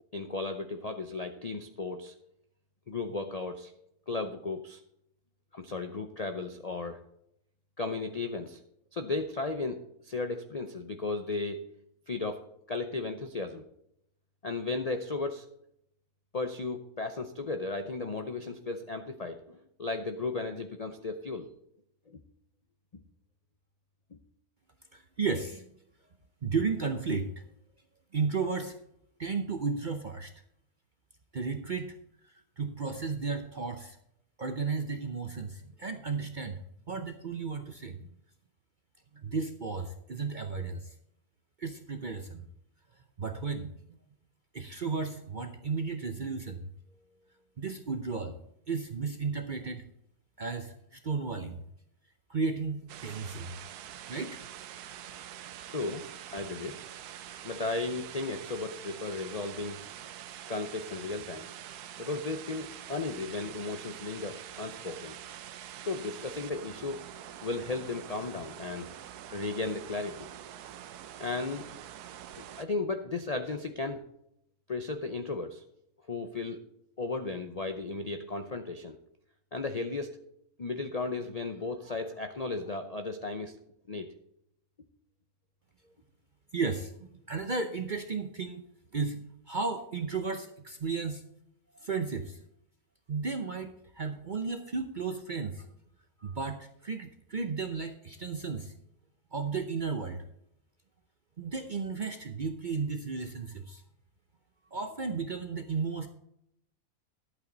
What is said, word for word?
in collaborative hobbies like team sports, group workouts, club groups, I'm sorry, group travels or community events. So they thrive in shared experiences because they feed off collective enthusiasm. And when the extroverts pursue passions together, I think the motivation feels amplified, like the group energy becomes their fuel. Yes, during conflict, introverts tend to withdraw first. They retreat to process their thoughts, organize their emotions, and understand what they truly want to say. This pause isn't avoidance, it's preparation. But when extroverts want immediate resolution, this withdrawal is misinterpreted as stonewalling, creating tension. Right? True, I believe. But I think extroverts prefer resolving conflicts in real time because they feel uneasy when emotions linger unspoken. So discussing the issue will help them calm down and regain the clarity. And I think, but this urgency can pressure the introverts who feel overwhelmed by the immediate confrontation. And the healthiest middle ground is when both sides acknowledge the other's time is need. Yes, another interesting thing is how introverts experience friendships. They might have only a few close friends, but treat, treat them like extensions of their inner world. They invest deeply in these relationships, often becoming the emo-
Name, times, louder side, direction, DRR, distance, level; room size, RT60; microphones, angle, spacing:
voice 1, 0.1-2.1 2.9-3.7 4.1-4.8 5.5-7.0 7.8-8.6 8.9-9.8 10.0-11.6 12.1-13.6 14.4-15.5 16.3-21.5 22.1-22.2 55.7-56.8 57.4-59.8 60.5-61.5 62.0-65.2 65.8-67.0 67.4-68.9 69.3-70.3 71.2-71.7 72.4-74.0 74.7-75.6 76.1-76.6 77.0-79.0 79.5-80.2 80.6-83.6 83.9-84.1, left 3 dB, 50° left, 7 dB, 0.4 m, -35 dB
voice 2, 24.9-25.7 26.4-27.4 28.1-28.8 29.2-30.3 31.3-32.0 32.6-34.0 34.4-38.1 39.1-40.9 41.6-42.5 43.2-43.7 44.5-46.6 47.6-48.4 48.7-49.8 50.4-51.6 52.3-53.5 54.1-54.4 86.5-88.6 88.9-91.2 91.7-92.4 93.1-95.7 96.2-98.7 99.3-100.2 101.4-103.8 104.7-106.1, right 4 dB, 45° right, 6 dB, 0.6 m, -34 dB
sound 1, 52.9-72.6, right 11 dB, 85° right, 1.2 m, -45 dB
11.5 x 8.5 x 3.9 m, 0.76 s
omnidirectional pair, 1.6 m